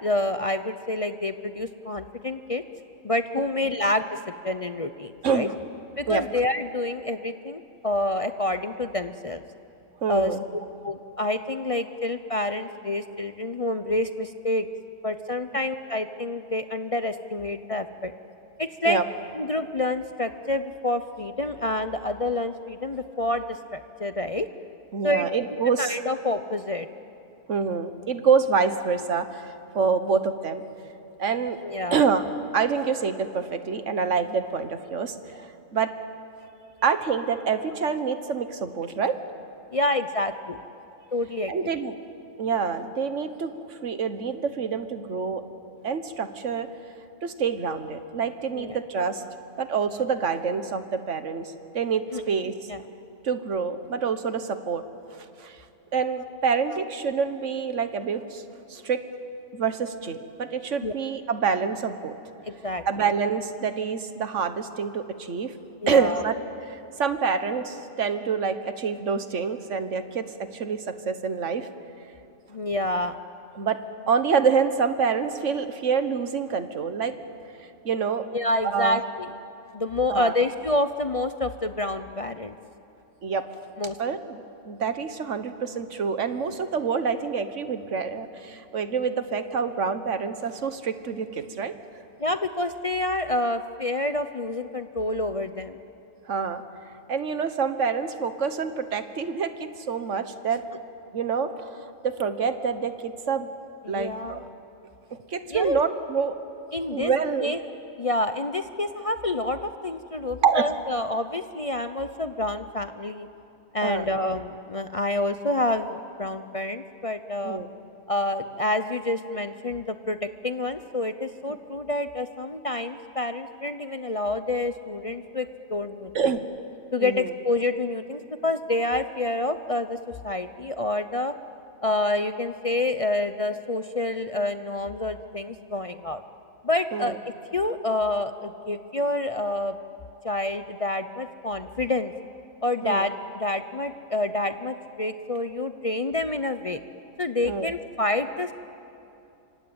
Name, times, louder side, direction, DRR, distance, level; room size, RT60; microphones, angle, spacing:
voice 1, 0.0-2.6 3.0-5.5 6.0-9.4 10.1-14.7 15.0-18.1 18.6-19.0 19.3-24.5 25.0-25.3 25.8-26.9 31.6-32.0 39.7-40.6 41.1-41.5 48.5-48.8 52.1-52.2 52.7-52.8 60.8-60.9 62.4-62.8 65.8-66.2 72.5-73.2 78.3-79.3 79.7-82.6 83.8-84.0 92.2-95.8 103.8-104.5 105.5-105.8 106.7-107.1 107.4-107.6 108.0-113.3 113.7-117.6 118.1-126.1 126.9-130.0 130.2-131.3 131.8-136.2 136.6-137.2 137.5-139.8 140.2-142.1 142.6-146.8 147.2-148.5, left 2 dB, 40° left, 10 dB, 0.5 m, -28 dB
voice 2, 10.0-10.4 18.8-19.0 24.9-26.0 27.5-30.6 31.2-31.6 31.9-32.2 32.5-35.1 35.7-35.9 36.8-39.2 41.5-42.0 42.4-45.4 45.8-46.7 47.2-49.2 49.6-52.5 53.2-54.8 55.1-55.6 55.9-58.4 58.7-59.0 59.5-62.1 62.9-65.5 65.9-66.3 66.7-71.7 73.5-73.8 74.1-77.1 77.8-78.2 78.6-79.0 80.1-80.3 83.2-83.4 84.0-84.4 84.7-91.7 96.3-96.6 97.1-100.6 101.1-101.7 102.0-103.5 103.9-104.4 105.1-106.3 106.9-107.6 110.4-110.6 113.8-114.0 117.4-117.7 126.1-126.4 127.0-127.3 136.9-137.2 142.8-143.1 147.4-147.7, right 6 dB, 60° right, 10 dB, 1.5 m, -26 dB
26.5 x 25.0 x 8.8 m, 2.7 s
omnidirectional pair, 1.5 m